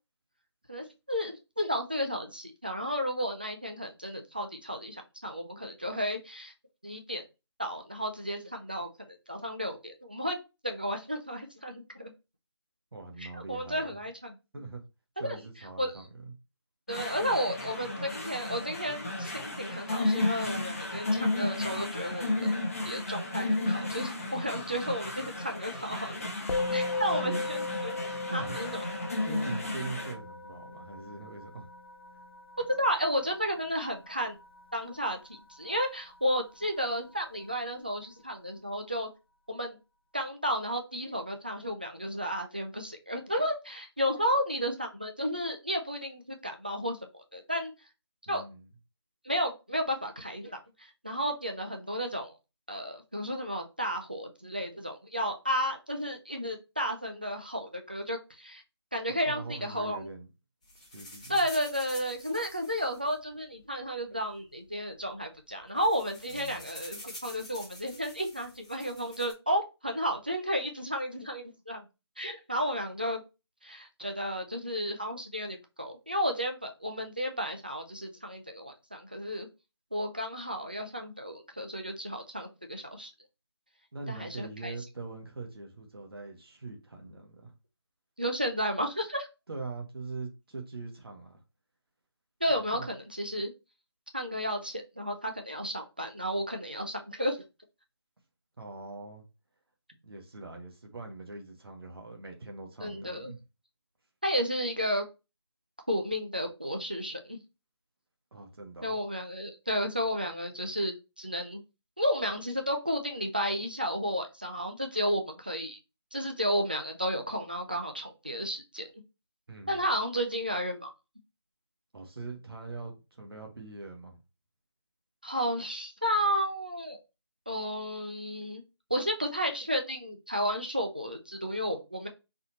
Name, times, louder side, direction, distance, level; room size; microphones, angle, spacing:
voice 1, 0.7-6.5 6.8-7.2 7.6-10.4 10.6-12.1 13.2-14.3 15.2-15.4 15.8-15.9 16.9-22.3 22.8-26.4 26.7-28.0 28.3-28.8 32.6-34.4 34.7-39.1 39.5-39.8 40.1-47.0 47.3-47.7 48.3-48.4 49.2-52.4 52.7-58.6 58.9-60.1 61.3-71.9 72.2-73.2 73.6-79.5 79.9-83.1 84.1-84.7 88.2-89.3 92.4-93.5 94.1-97.4 102.8-103.3 104.2-105.0 105.9-107.4 108.8-111.6 112.0-115.8 116.1-118.9 119.7-120.9 125.2-127.0 127.5-128.6 128.9-132.1, equal, 20° right, 0.4 m, -32 dB
voice 2, 12.9-14.0 14.5-14.8 15.2-16.3 27.2-27.4 28.2-28.7 29.2-31.7 32.1-32.2 48.3-48.7 59.3-60.3 60.7-61.4 66.3-66.6 83.9-87.5 89.5-91.4 92.7-92.9 98.6-99.2 100.0-103.4 108.3-109.0 119.5-119.8 121.9-124.2, right 3 dB, 60° right, 1.3 m, -42 dB
sound 1, 16.9-30.1, left 2 dB, 30° left, 0.8 m, -33 dB
Musical instrument, 26.5-36.0, left 3 dB, 60° left, 0.6 m, -37 dB
sound 2, 60.6-63.8 64.7-64.8 65.0-65.2 65.5-69.3, left 1 dB, 15° left, 1.0 m, -48 dB
4.1 x 2.9 x 3.9 m
figure-of-eight pair, 175°, 14 cm